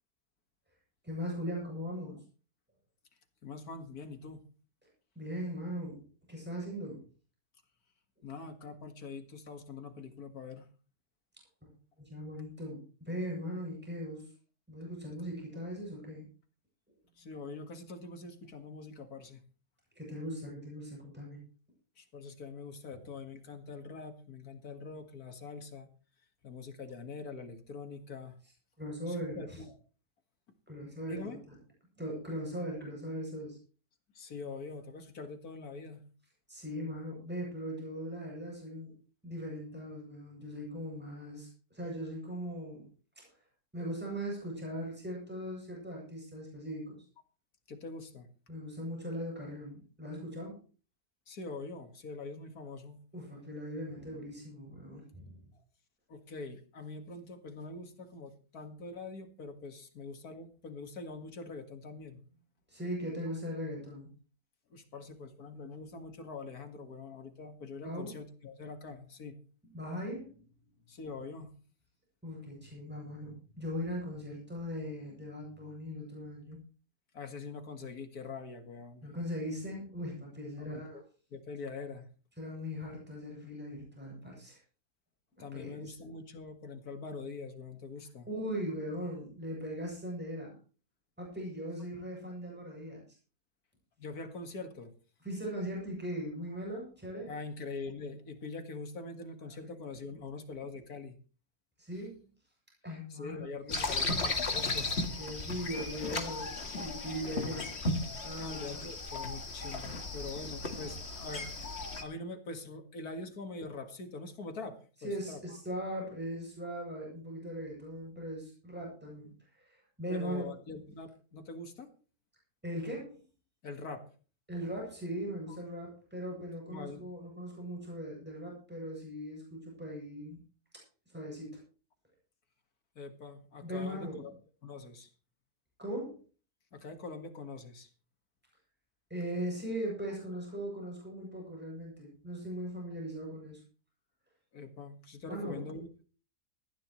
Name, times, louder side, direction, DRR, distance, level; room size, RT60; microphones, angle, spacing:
voice 1, 1.0-2.2 5.1-7.0 11.6-11.7 12.0-14.3 14.7-16.3 20.0-21.4 28.8-29.6 30.7-31.4 32.0-33.6 36.5-38.9 39.2-42.9 43.7-47.0 48.5-50.6 53.1-55.5 62.7-64.1 67.8-68.1 69.7-70.4 72.2-76.6 79.0-81.0 82.4-84.6 85.4-85.9 88.3-90.6 91.2-93.0 95.2-97.3 101.8-102.3 102.8-103.8 105.2-107.8 108.2-108.9 110.4-110.5 110.7-110.9 115.0-119.3 119.6-120.5 122.6-123.2 124.5-130.4 131.1-131.6 133.6-134.3 135.8-136.2 139.1-143.6 145.2-145.7, equal, 5° right, -2 dB, 7.8 m, -39 dB
voice 2, 3.4-4.4 8.2-10.7 17.2-19.4 22.0-25.9 26.4-28.4 29.1-29.8 31.1-31.4 34.2-36.0 47.7-48.3 51.3-53.0 56.1-62.4 64.7-69.4 70.9-71.5 77.1-79.1 80.6-81.0 81.3-82.1 85.4-88.3 94.0-94.9 97.3-101.2 102.9-105.0 108.4-111.5 112.0-114.7 115.0-115.4 120.1-121.9 123.6-124.0 125.5-125.6 126.7-127.0 133.0-134.3 134.6-135.1 136.7-137.9 144.5-146.0, left 3 dB, 90° left, 6 dB, 2.4 m, -44 dB
sound 1, 103.7-112.0, left 2 dB, 45° left, 2.0 m, -35 dB
19.5 x 14.5 x 3.1 m, 0.37 s
omnidirectional pair, 1.5 m